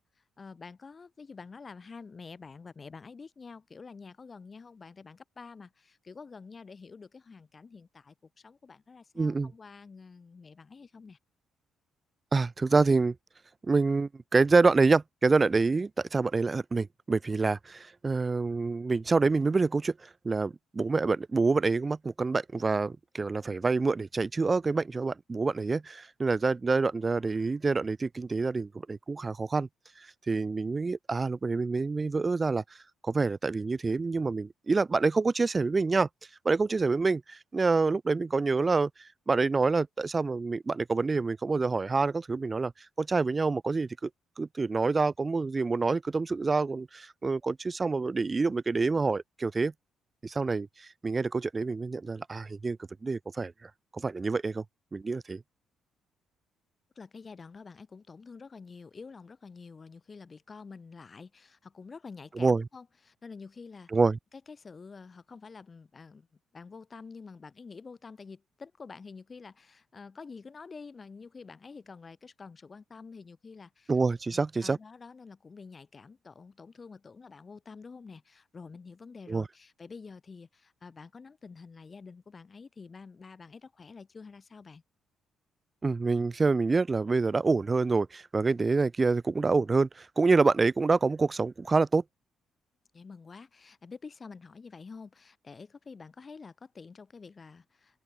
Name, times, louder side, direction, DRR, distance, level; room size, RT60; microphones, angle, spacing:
voice 1, 0.0-11.2 57.0-63.9 64.3-66.3 66.5-73.9 74.3-84.8 92.9-98.0, left 4 dB, 35° left, 5.9 m, -48 dB
voice 2, 9.2-9.5 12.3-13.2 13.6-29.7 30.0-32.6 33.0-36.1 36.5-42.7 43.0-44.1 44.4-49.7 50.2-54.6 54.9-55.4 62.4-62.7 63.9-64.2 73.9-74.8 79.3-79.5 85.8-92.0, right 4 dB, 30° right, 1.8 m, -27 dB
open air
cardioid pair, 90°, 0 cm